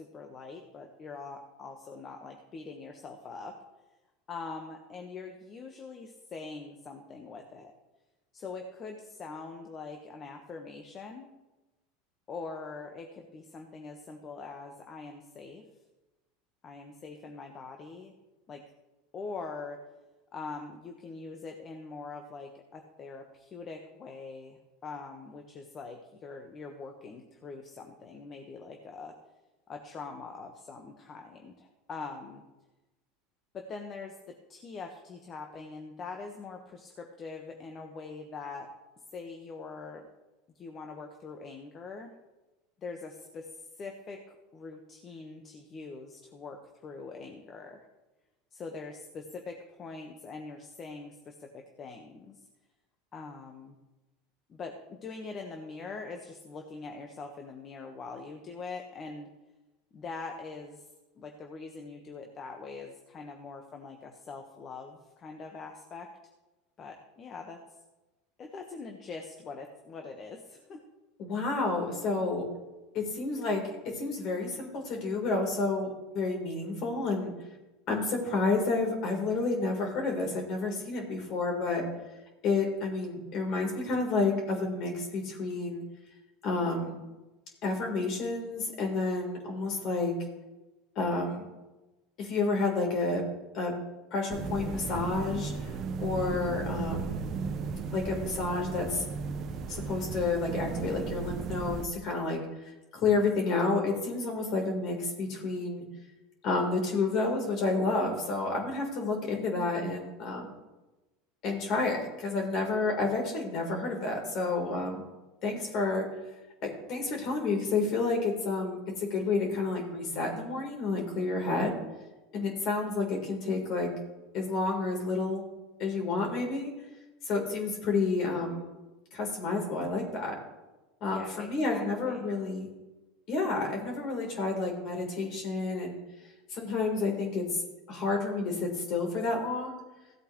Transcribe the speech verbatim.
super light, but you're also not like beating yourself up. Um, and you're usually saying something with it. So it could sound like an affirmation, or it could be something as simple as I am safe. I am safe in my body. Like, or um, you can use it in more of like a therapeutic way, um, which is like you're, you're working through something, maybe like a, a trauma of some kind. Um, But then there's the T F T tapping, and that is more prescriptive in a way that, say you're, you want to work through anger, there's a specific routine to use to work through anger. So there's specific points and you're saying specific things. Um, but doing it in the mirror is just looking at yourself in the mirror while you do it, and that is like the reason you do it that way is kind of more from like a self-love kind of aspect. But yeah, that's that's in a gist what it's what it is. Wow. So it seems like it seems very simple to do, but also very meaningful. And I'm surprised I've I've literally never heard of this. I've never seen it before, but it I mean, it reminds me kind of like of a mix between um affirmations and then almost like um if you ever had like a, a pressure point massage, or um like a massage that's supposed to like activate like your lymph nodes to kind of like clear everything out. It seems almost like a mix between um the two of those, which I love. So I'm gonna have to look into that and um and try it, because I've never I've actually never heard of that. So um thanks for Uh, thanks for telling me, because I feel like it's um it's a good way to kind of like reset in the morning and like clear your head. And it sounds like it can take like as long or as little as you want, maybe. So it seems pretty um customizable. I like that. Um, yeah, for me, I've never really, yeah, I've never really tried like meditation, and sometimes I think it's hard for me to sit still for that long.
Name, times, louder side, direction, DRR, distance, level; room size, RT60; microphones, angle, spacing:
voice 1, 0.0-3.5 4.3-7.7 8.3-11.3 12.3-15.6 16.6-18.1 18.5-18.6 19.1-19.8 20.3-29.1 29.7-32.4 33.5-38.7 39.1-40.1 40.5-42.1 42.8-47.8 48.5-52.4 53.1-53.8 54.5-59.3 59.9-60.9 61.2-66.1 66.8-67.6 68.4-70.8 131.1-132.3, left 4 dB, 35° left, 3 dB, 1.3 m, -43 dB
voice 2, 71.2-72.4 72.9-77.3 77.9-81.9 82.4-85.8 86.4-87.0 87.6-90.2 91.0-91.5 92.2-93.3 93.5-93.8 94.1-97.2 97.9-99.0 99.7-102.4 102.9-105.9 106.4-110.5 111.4-115.0 115.4-116.1 116.6-121.8 122.3-123.9 124.3-125.5 125.8-126.7 127.3-128.6 129.1-130.4 131.0-132.7 133.3-136.0 136.5-137.5 137.9-139.8, left 3 dB, 50° left, 1 dB, 3.7 m, -30 dB
sound 1, 94.3-101.9, right 5 dB, 45° right, 1.0 m, -36 dB
16.0 x 8.3 x 3.2 m, 1.1 s
hypercardioid pair, 80°, 0 cm